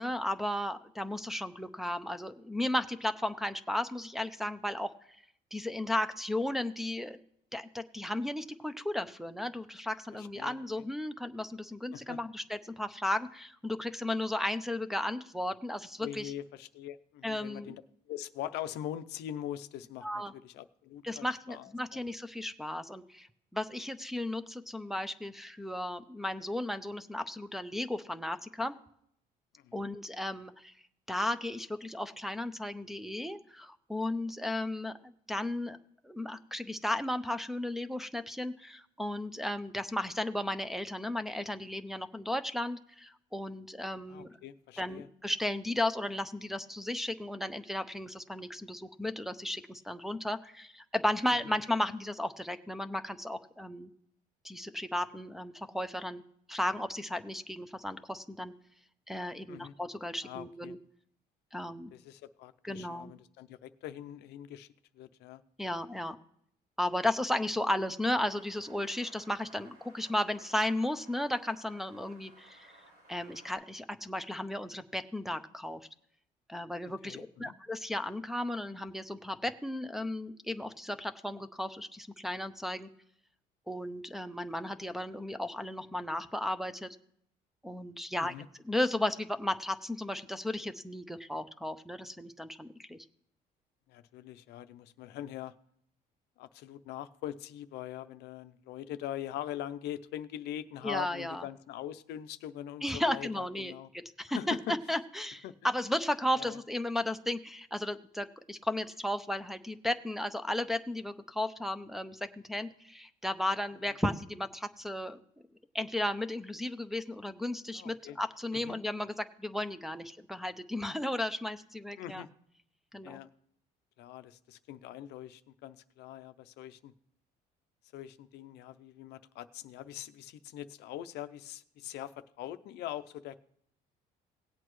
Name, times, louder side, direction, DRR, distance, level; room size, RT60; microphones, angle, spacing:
voice 1, 0.0-4.9 5.5-7.2 7.5-16.3 17.2-17.7 20.0-20.3 21.0-23.3 23.5-28.8 29.7-30.7 31.1-35.8 36.0-44.3 44.8-53.9 54.4-56.2 56.5-58.5 59.1-60.8 61.5-61.9 62.6-63.1 65.6-66.2 66.8-72.7 73.1-75.9 76.5-82.9 83.7-87.0 87.6-88.3 88.6-93.0 100.8-101.5 102.8-103.7 104.2-115.2 115.7-122.2 122.9-123.2, left 1 dB, ahead, 6 dB, 0.6 m, -34 dB
voice 2, 10.2-10.5 11.9-12.2 16.0-17.8 18.1-22.0 29.6-29.9 44.1-45.1 59.5-59.7 60.2-60.7 61.9-64.7 64.9-65.4 76.8-77.5 88.2-88.5 93.9-95.6 96.4-103.9 104.3-104.7 105.4-105.5 106.4-106.6 117.7-118.2 118.5-118.8 122.0-122.3 123.0-123.3 124.0-126.9 127.9-133.4, left 12 dB, 80° left, 12 dB, 0.5 m, -42 dB
sound 1, 68.1-73.5, right 1 dB, 90° right, 4.4 m, -58 dB
18.0 x 8.1 x 3.1 m, 0.68 s
cardioid pair, 110°, 17 cm